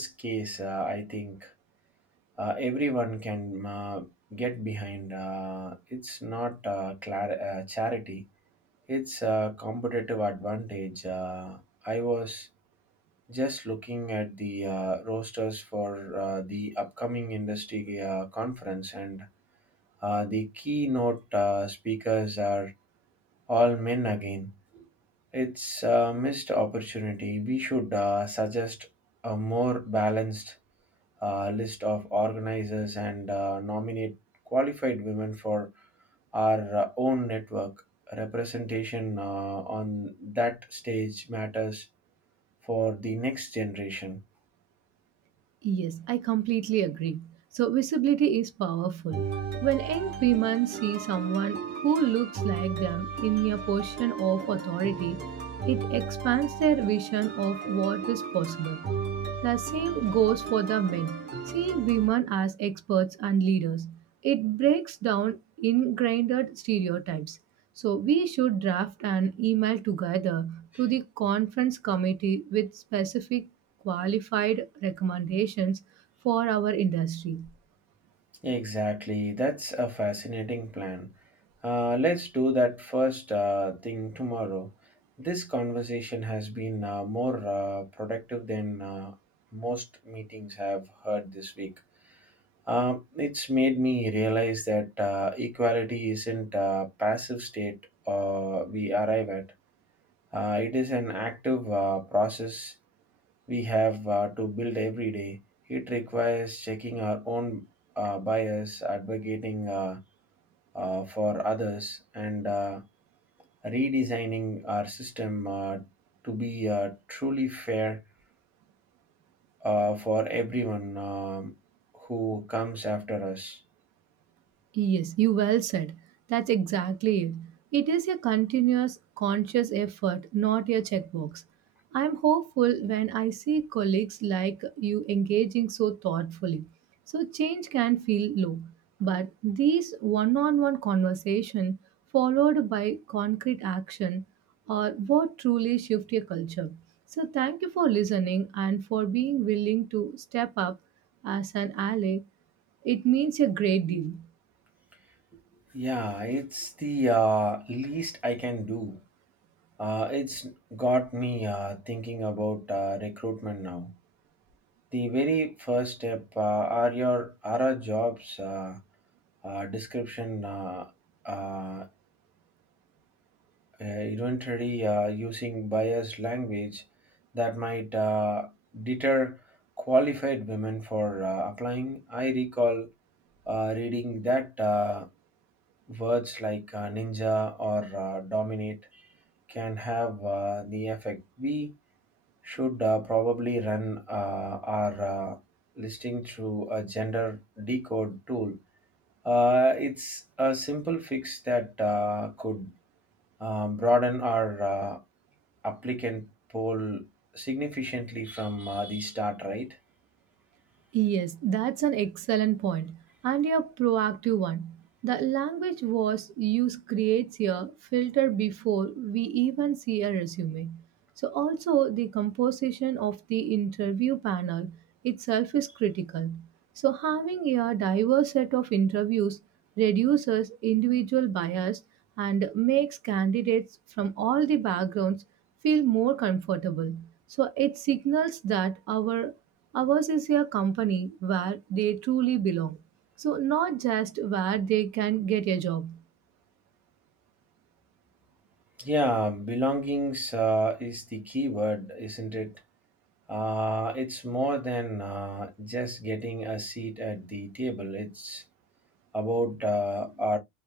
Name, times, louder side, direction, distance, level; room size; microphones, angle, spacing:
voice 1, 0.0-1.5 2.4-8.2 8.9-11.6 11.8-12.5 13.3-19.3 20.0-22.7 23.5-24.8 25.3-28.8 29.2-30.5 31.2-34.1 34.5-35.7 36.3-37.7 38.1-41.9 42.6-44.2 78.4-81.1 81.6-84.7 85.2-89.1 89.5-91.7 92.7-97.8 98.1-99.5 100.3-102.7 103.5-105.4 105.7-107.6 108.0-110.0 110.7-112.8 113.6-115.8 116.2-118.0 119.6-121.5 121.9-123.6 155.7-159.0 159.8-163.9 164.9-168.8 169.4-170.9 171.2-171.9 173.8-176.8 177.3-179.4 179.8-182.9 183.5-185.1 185.9-189.0 189.5-191.7 192.4-195.4 195.8-198.6 199.2-202.7 203.4-205.0 205.6-206.3 206.5-207.1 207.3-209.8 248.8-252.5 253.3-258.4 259.1-260.4, right 1 dB, 5° right, 0.9 m, -29 dB
voice 2, 45.6-49.2 49.6-55.2 55.7-58.8 59.4-61.3 61.5-67.4 67.8-73.5 73.8-75.8 76.2-77.5 124.7-126.0 126.3-131.4 131.9-136.7 137.1-138.7 139.0-141.8 142.1-144.2 144.7-146.8 147.2-150.8 151.2-152.2 152.8-154.3 210.9-213.0 213.2-214.8 215.0-220.8 221.2-224.8 225.0-226.5 226.8-229.4 229.8-231.8 232.2-233.6 234.0-235.2 235.6-237.1 237.4-239.3 239.7-242.8 243.2-246.0, right 10 dB, 55° right, 0.7 m, -27 dB
sound 1, 49.1-62.1, right 6 dB, 30° right, 0.9 m, -35 dB
2.2 x 2.2 x 3.5 m
supercardioid pair, 120°, 33 cm